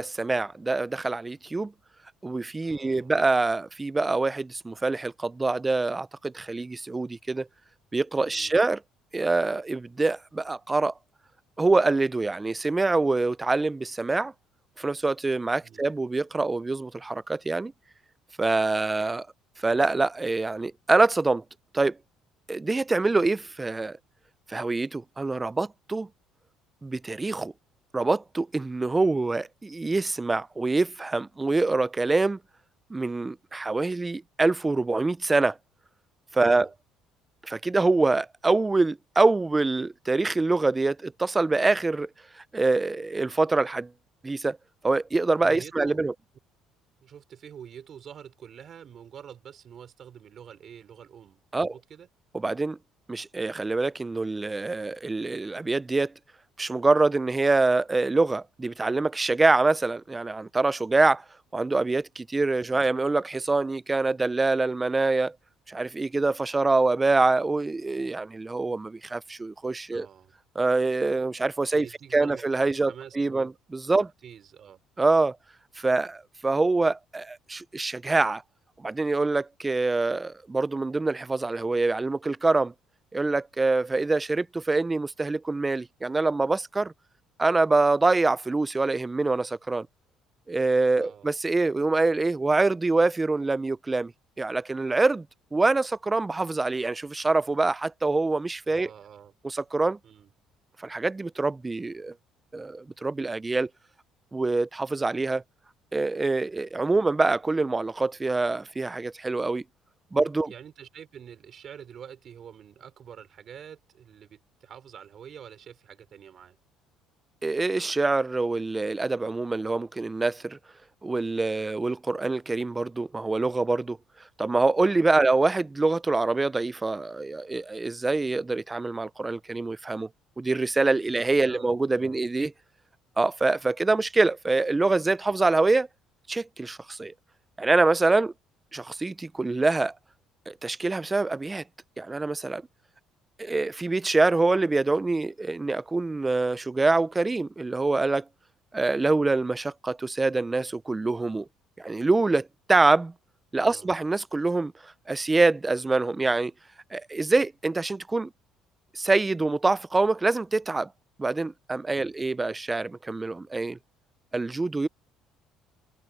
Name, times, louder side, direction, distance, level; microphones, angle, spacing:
voice 1, 0.0-1.7 2.2-7.5 7.9-8.8 9.1-10.9 11.6-14.3 14.8-17.7 18.4-19.3 19.6-21.4 21.7-22.0 22.5-24.0 24.5-26.1 26.8-27.5 27.9-32.4 32.9-35.6 36.3-36.7 37.4-42.1 42.4-43.9 44.2-44.6 44.8-46.1 51.5-51.7 52.3-52.8 53.1-56.1 56.6-61.2 61.5-65.4 65.7-70.1 70.6-71.9 72.1-74.1 75.0-75.4 75.8-78.4 78.8-82.7 83.1-86.9 87.4-89.9 90.5-94.1 94.4-95.3 95.5-98.9 99.4-100.0 100.8-102.1 102.5-103.7 104.3-105.4 105.9-109.6 110.1-110.5 117.4-120.6 121.0-124.0 124.4-130.1 130.4-132.5 133.2-135.9 136.3-137.1 137.6-138.3 138.7-139.9 140.5-141.6 142.0-142.6 143.4-148.2 148.7-151.5 151.8-153.1 153.5-156.5 156.9-158.3 158.9-160.9 161.2-163.8 164.3-164.9, right 3 dB, 15° right, 0.3 m, -25 dB
voice 2, 2.6-3.1 8.3-8.6 15.6-15.9 36.4-36.7 45.4-46.0 47.0-52.1 62.7-62.8 69.9-70.3 71.7-72.4 72.8-73.5 74.2-74.8 91.0-91.3 98.7-99.3 100.0-100.3 110.2-116.6 131.1-131.7 132.0-132.2 153.6-153.9 161.9-162.2, right 8 dB, 40° right, 5.1 m, -47 dB
cardioid pair, 140°, 0 cm